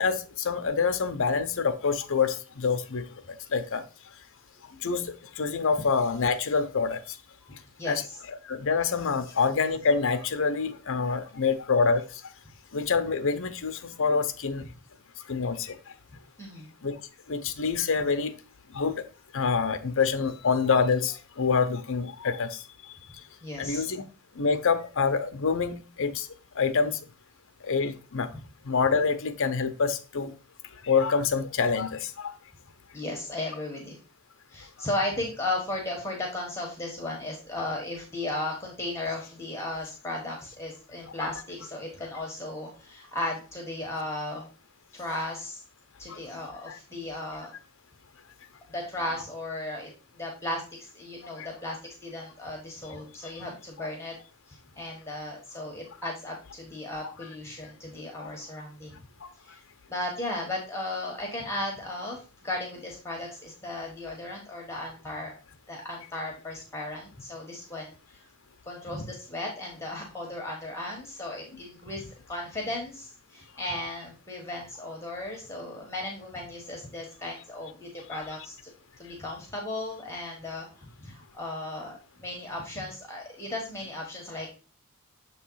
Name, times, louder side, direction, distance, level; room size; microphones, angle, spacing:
voice 1, 0.0-3.8 4.8-7.2 7.9-8.0 8.4-12.2 12.7-14.7 15.3-15.8 16.8-17.0 17.3-18.3 18.7-19.0 19.3-22.6 23.6-24.0 24.3-26.3 26.5-27.1 27.6-28.3 28.6-30.3 30.8-32.3 46.1-46.2 46.7-46.8 51.4-51.5 53.2-53.3 57.0-57.1 59.2-59.3, left 5 dB, 60° left, 0.7 m, -26 dB
voice 2, 7.5-8.2 11.1-11.3 16.4-16.7 23.4-23.9 32.9-34.0 34.5-44.5 44.9-45.6 46.0-47.5 48.7-54.2 54.5-59.0 59.4-59.6 59.9-65.3 65.7-68.2 68.7-78.7 79.0-84.5, left 1 dB, 15° left, 1.2 m, -36 dB
7.2 x 3.2 x 4.5 m
head